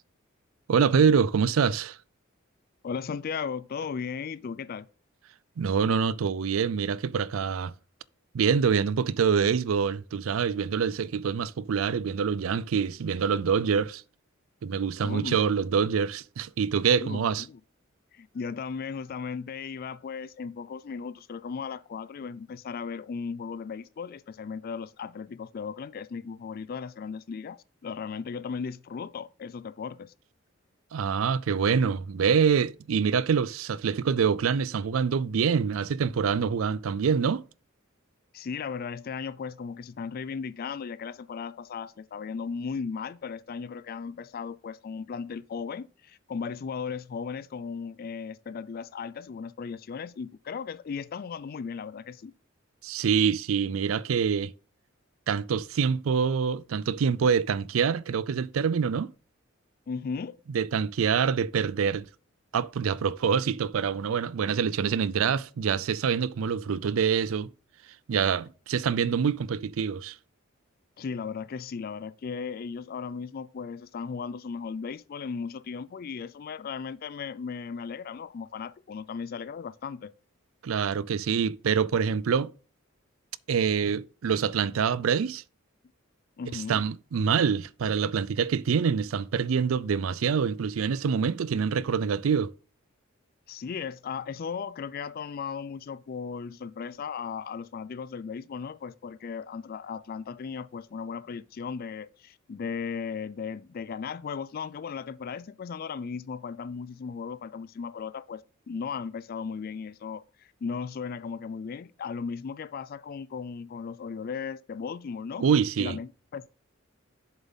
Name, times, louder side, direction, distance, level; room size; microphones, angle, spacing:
voice 1, 0.7-2.0 5.6-7.7 8.3-14.0 14.6-17.5 30.9-37.4 52.8-54.5 55.3-59.1 60.5-62.1 62.5-67.5 68.1-70.2 80.6-82.5 83.5-85.4 86.5-92.5 115.4-116.0, right 6 dB, 80° right, 0.4 m, -25 dB
voice 2, 2.8-4.9 15.0-15.5 17.0-17.6 18.1-30.1 38.3-52.3 59.9-60.4 71.0-80.1 86.4-86.8 93.5-115.5 115.8-116.5, left 5 dB, 45° left, 0.3 m, -36 dB
7.3 x 7.1 x 4.0 m
head